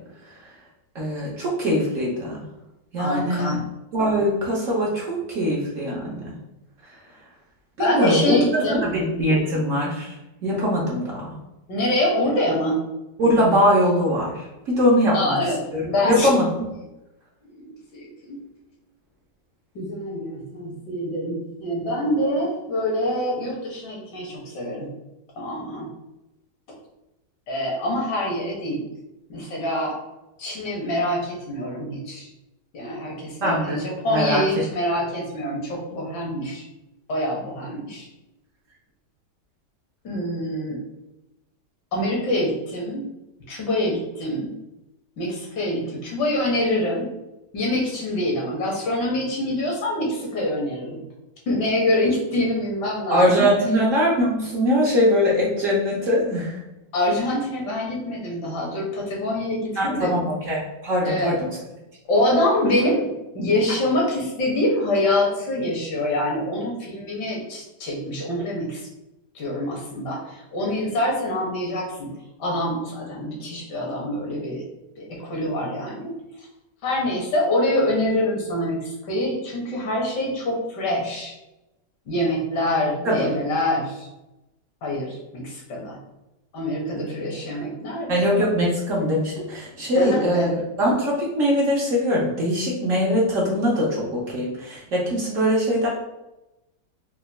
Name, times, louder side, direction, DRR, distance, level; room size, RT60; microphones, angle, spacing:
voice 1, 0.9-2.4 2.9-3.6 3.9-6.3 7.8-10.1 10.4-11.3 13.2-15.4 15.7-16.7 33.4-33.8 34.1-34.4 53.1-56.6 59.8-61.5 83.0-83.3 88.1-95.9, equal, 60° right, -4 dB, 0.9 m, -22 dB
voice 2, 3.0-3.6 7.8-8.8 11.7-12.8 15.1-15.6 15.9-16.3 17.5-18.4 19.7-24.9 25.4-25.9 27.5-28.8 29.3-30.0 30.4-32.3 32.7-36.6 37.1-38.1 40.0-40.8 41.9-43.0 43.5-44.5 45.2-47.1 47.5-51.0 51.5-53.5 56.9-60.2 61.0-61.4 62.1-68.8 69.3-74.6 75.0-76.1 76.4-76.5 76.8-81.3 82.1-84.1 84.8-86.0 86.5-88.3 89.9-90.5, left 1 dB, 70° left, -2 dB, 1.6 m, -25 dB
4.2 x 3.0 x 2.3 m, 0.96 s
omnidirectional pair, 1.9 m